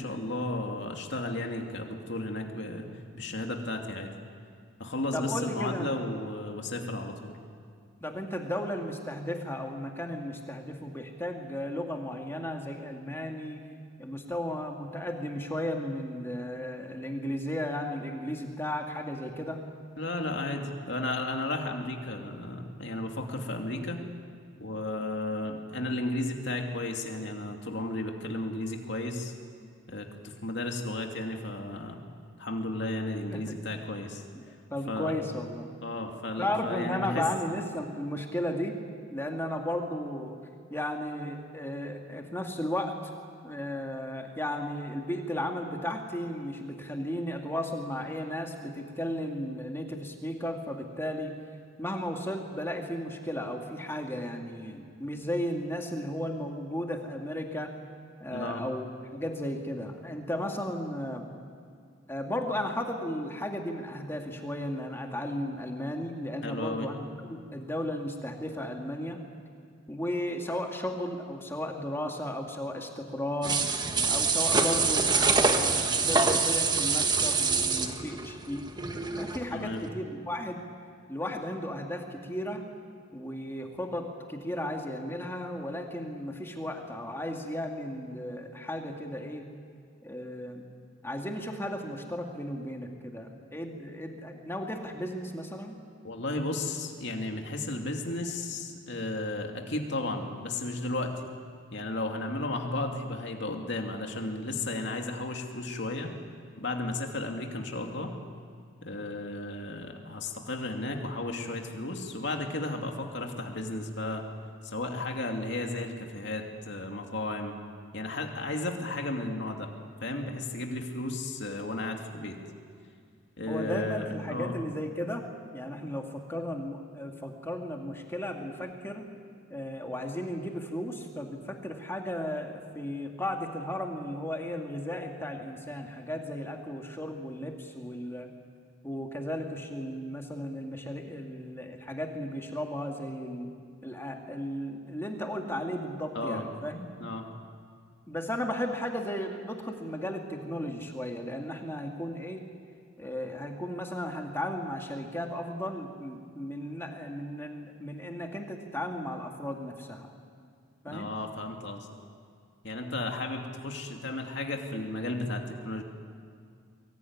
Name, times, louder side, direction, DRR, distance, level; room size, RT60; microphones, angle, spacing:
voice 1, 0.0-2.9 3.1-4.1 4.8-7.4 20.0-24.0 24.6-29.3 29.9-30.1 30.4-32.0 32.4-34.2 34.9-35.2 35.8-37.2 58.3-58.6 66.4-66.9 79.5-79.8 96.0-101.3 101.7-106.1 106.6-108.1 108.8-114.2 114.6-117.5 117.9-119.7 120.0-122.4 123.4-124.5 146.1-146.4 147.0-147.2 160.9-161.9 162.6-165.8, left 2 dB, 60° left, 2 dB, 2.7 m, -34 dB
voice 2, 5.1-5.9 8.0-13.6 14.0-19.6 33.3-33.5 34.3-34.4 34.7-35.7 36.4-38.8 39.1-40.4 40.7-43.0 43.4-51.3 51.8-57.7 58.2-61.3 62.1-69.2 69.9-73.6 74.1-78.7 79.2-80.6 81.1-82.6 83.1-89.5 90.0-90.6 91.0-95.8 123.5-125.3 125.5-129.1 129.5-138.3 138.8-143.5 143.8-146.9 148.1-152.5 153.0-160.1 160.8-161.1, left 1 dB, 10° left, 2 dB, 2.3 m, -35 dB
sound 1, 73.4-79.4 79.8-79.9, right 4 dB, 20° right, 1.3 m, -26 dB
24.0 x 22.5 x 9.6 m, 2.2 s
head